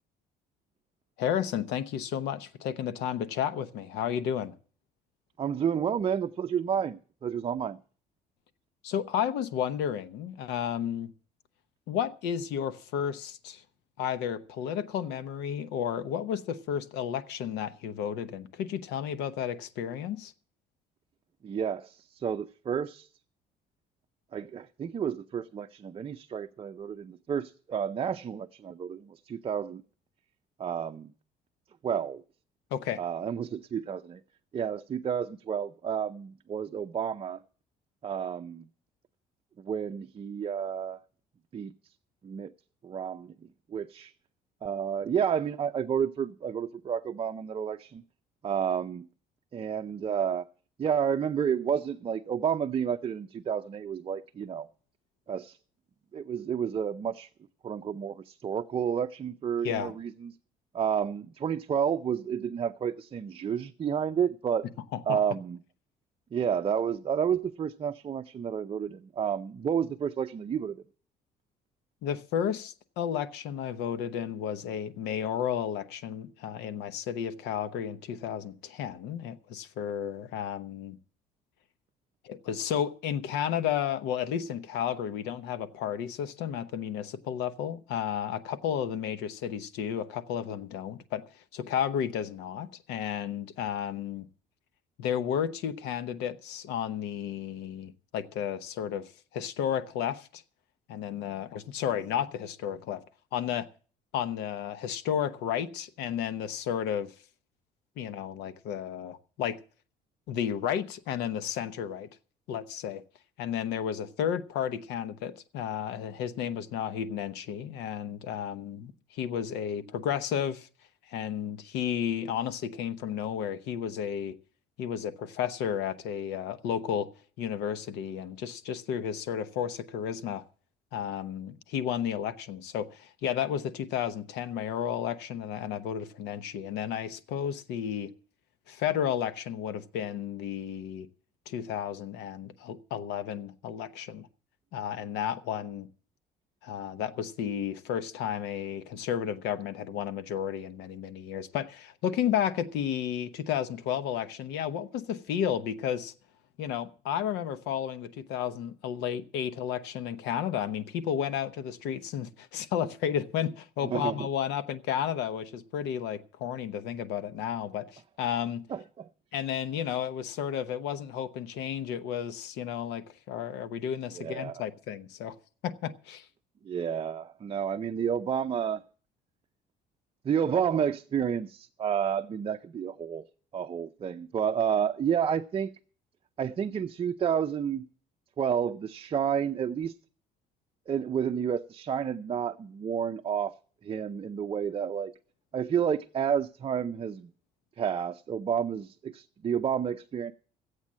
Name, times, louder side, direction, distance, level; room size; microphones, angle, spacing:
voice 1, 1.2-4.5 8.8-11.1 11.9-13.6 14.0-20.3 32.7-33.0 59.6-59.9 64.9-65.2 72.0-81.0 82.2-94.3 95.0-100.4 100.9-103.0 103.3-103.7 104.1-107.1 108.0-109.6 110.3-112.1 112.5-113.0 113.4-120.7 121.1-124.3 124.8-127.1 127.4-130.4 130.9-138.1 138.7-141.1 141.5-144.3 144.7-145.9 146.6-156.1 156.6-168.7 169.3-175.3 175.6-176.3, left 9 dB, 90° left, 0.9 m, -32 dB
voice 2, 5.4-7.8 21.4-23.1 24.3-29.8 30.6-31.1 31.8-32.2 33.0-34.2 34.5-37.4 38.0-38.7 39.6-41.0 41.5-41.7 42.2-42.5 42.8-43.3 43.7-44.1 44.6-48.0 48.4-49.1 49.5-50.5 50.8-54.7 55.3-55.6 56.1-57.3 57.6-60.3 60.7-64.7 65.1-65.6 66.3-70.8 163.9-164.3 168.7-169.1 174.1-174.6 176.6-178.8 180.2-183.2 183.5-185.7 186.4-187.9 188.4-189.9 190.9-193.5 193.8-195.1 195.5-197.3 197.8-200.3, right 8 dB, 35° right, 0.6 m, -30 dB
14.5 x 8.2 x 7.4 m
cardioid pair, 110°, 17 cm